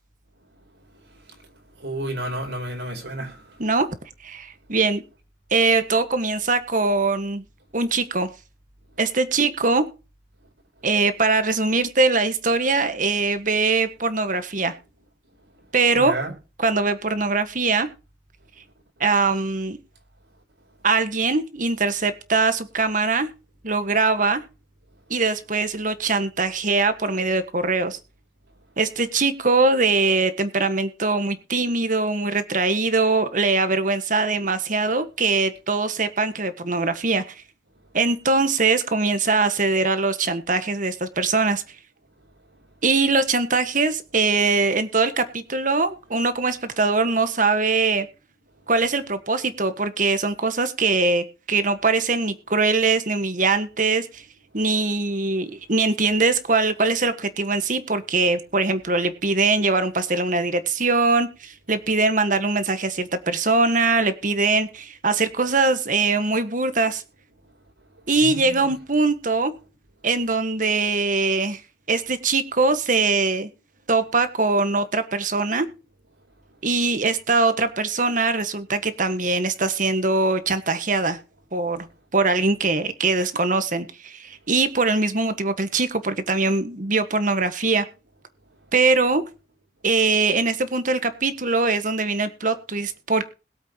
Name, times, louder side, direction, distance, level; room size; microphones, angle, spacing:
voice 1, 1.8-3.6 15.9-16.3 68.2-68.7, right 1 dB, 80° right, 4.7 m, -31 dB
voice 2, 4.2-5.0 5.5-7.4 7.7-8.3 9.0-9.8 10.8-14.7 15.7-16.2 16.6-17.9 19.0-19.8 20.8-23.3 23.6-24.4 25.1-28.0 28.8-37.2 37.9-41.6 42.8-48.1 48.7-54.2 54.5-67.0 68.1-69.5 70.0-71.6 71.9-73.5 73.9-75.7 76.6-81.2 81.5-81.9 82.1-87.8 88.7-89.2 89.8-93.2, right 3 dB, 45° right, 1.5 m, -22 dB
21.5 x 8.1 x 3.0 m
head